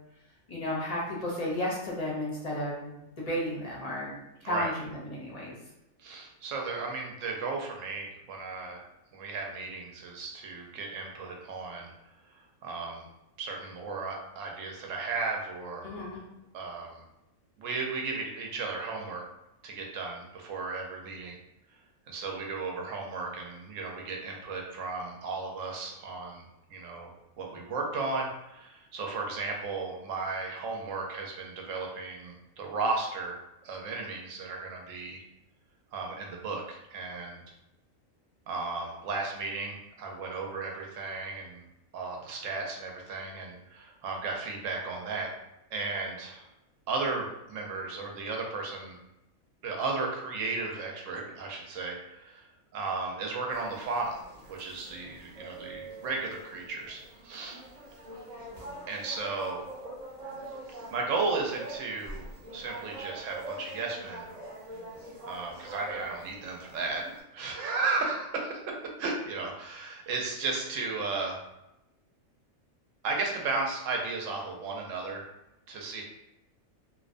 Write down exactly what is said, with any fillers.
you know, have people say yes to them instead of debating them or Right. challenging them in any ways. So the I mean, the goal for me when I when we have meetings is to get input on um, certain more i- ideas that I have, or Mhm. um, we we give e- each other homework to get done before every meeting, and so we go over homework, and you know we get input from all of us on you know what we worked on. So, for example, my homework has been developing the roster of enemies that are going to be um, in the book, and um, last meeting, I went over everything and uh, the stats and everything, and um, got feedback on that. And other members, or the other person, the other creative expert, I should say, um, is working on the fauna, which is the you know the regular creatures. And so my goal isn't to simply just have a bunch of yes men, because I, I don't need them for that. you know, it's just to uh, I guess to bounce ideas off of one another to see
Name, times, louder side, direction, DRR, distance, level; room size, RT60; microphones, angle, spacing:
voice 1, 0.5-5.5 15.8-16.3, left 1 dB, 45° left, -4 dB, 0.5 m, -33 dB
voice 2, 6.0-8.9 9.1-11.9 12.3-13.1 13.4-15.9 16.5-17.0 17.6-19.2 19.6-21.4 22.1-26.4 26.7-27.1 27.4-35.2 35.9-37.4 38.5-41.6 41.9-45.3 45.7-46.5 46.9-49.0 49.6-52.5 52.7-54.2 54.5-57.6 58.9-59.6 60.9-62.3 62.5-64.2 65.3-67.0 67.3-71.4 73.0-75.2 75.7-76.0, right 3 dB, 70° right, 0 dB, 0.9 m, -34 dB
sound 1, 53.5-67.2, right 1 dB, 55° right, 0.4 m, -44 dB
2.6 x 2.1 x 2.5 m, 0.88 s
omnidirectional pair, 1.4 m